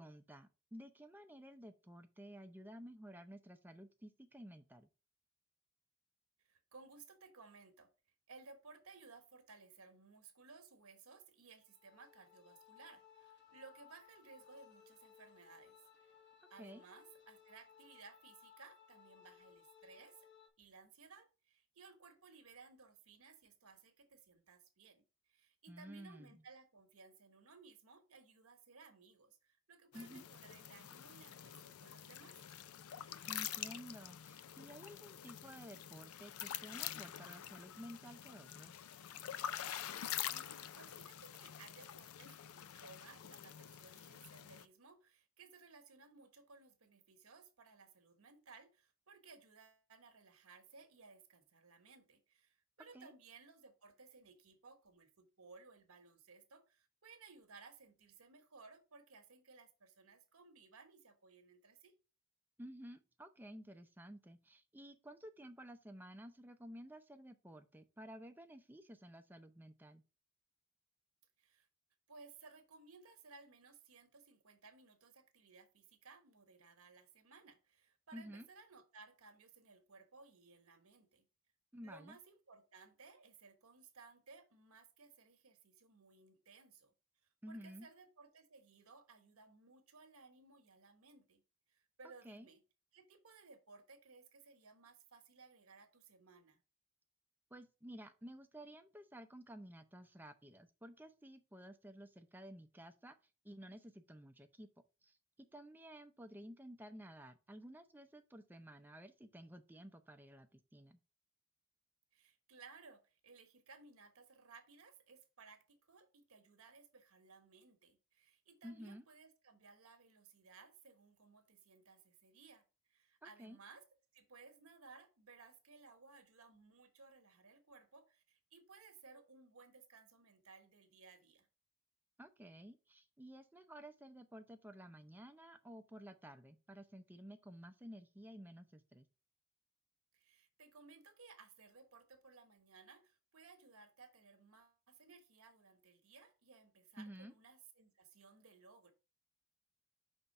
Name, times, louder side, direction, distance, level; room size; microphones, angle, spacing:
voice 1, 0.0-4.9 16.6-16.8 25.7-26.4 29.9-30.3 33.3-38.9 52.9-53.1 62.6-70.0 78.1-78.5 81.7-82.2 87.4-87.9 92.2-92.5 97.5-103.1 103.4-104.7 105.0-111.0 118.6-119.0 123.2-123.6 132.2-139.1 147.0-147.3, equal, 10° right, 0.5 m, -53 dB
voice 2, 6.4-7.9 8.3-16.1 16.5-20.3 20.6-25.0 25.3-32.4 39.9-61.9 71.4-71.7 72.1-81.3 81.8-86.9 87.5-91.4 91.7-92.6 92.9-96.6 112.1-123.8 124.1-131.5 140.1-148.9, right 4 dB, 85° right, 1.1 m, -60 dB
sound 1, 11.6-20.5, left 8 dB, 50° left, 1.3 m, -63 dB
sound 2, 29.9-44.7, left 10 dB, 90° left, 0.4 m, -47 dB
5.5 x 3.5 x 5.4 m
head